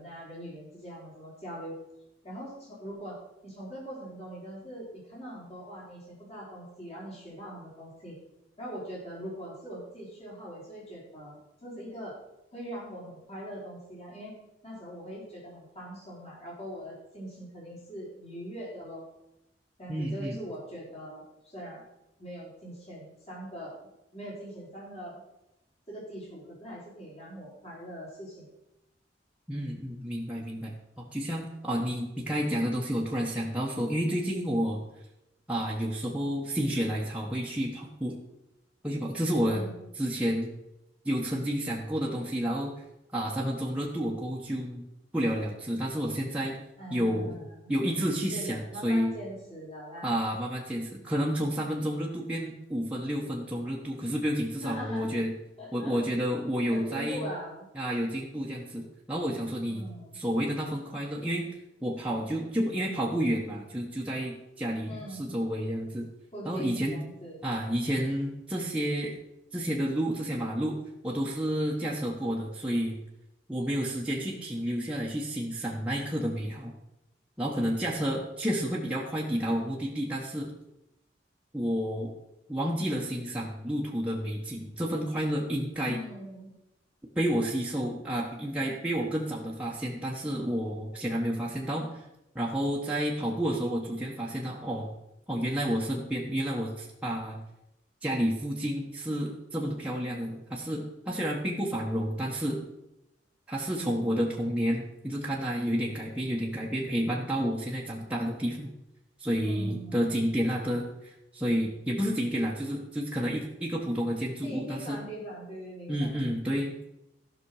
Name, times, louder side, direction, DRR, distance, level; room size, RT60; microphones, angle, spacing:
voice 1, 0.0-1.8 2.2-3.2 3.4-8.2 8.6-12.1 12.5-14.3 14.6-19.0 19.8-21.8 22.2-23.8 24.1-25.2 25.9-28.5 39.4-39.9 46.8-47.7 48.3-50.2 54.6-55.1 55.6-56.0 56.6-57.7 59.7-60.2 64.9-65.3 66.3-67.4 85.8-86.5 109.4-110.2 114.4-116.2, equal, 35° left, -6 dB, 4.2 m, -41 dB
voice 2, 19.9-20.4 29.5-34.8 35.5-38.2 38.8-39.6 40.0-40.5 41.0-42.7 43.1-44.8 45.1-46.6 46.9-47.4 47.7-49.1 50.0-55.3 55.7-57.2 57.7-59.8 60.1-61.5 61.8-64.9 65.2-66.1 66.4-67.0 67.4-69.1 69.5-70.8 71.0-73.0 73.5-76.7 77.4-80.5 81.5-82.1 82.5-86.0 87.1-92.0 92.3-94.9 95.3-97.4 98.0-102.6 103.5-108.7 109.2-115.0 115.9-116.8, equal, 5° right, -5 dB, 1.2 m, -30 dB
14.5 x 6.1 x 4.9 m, 0.90 s
head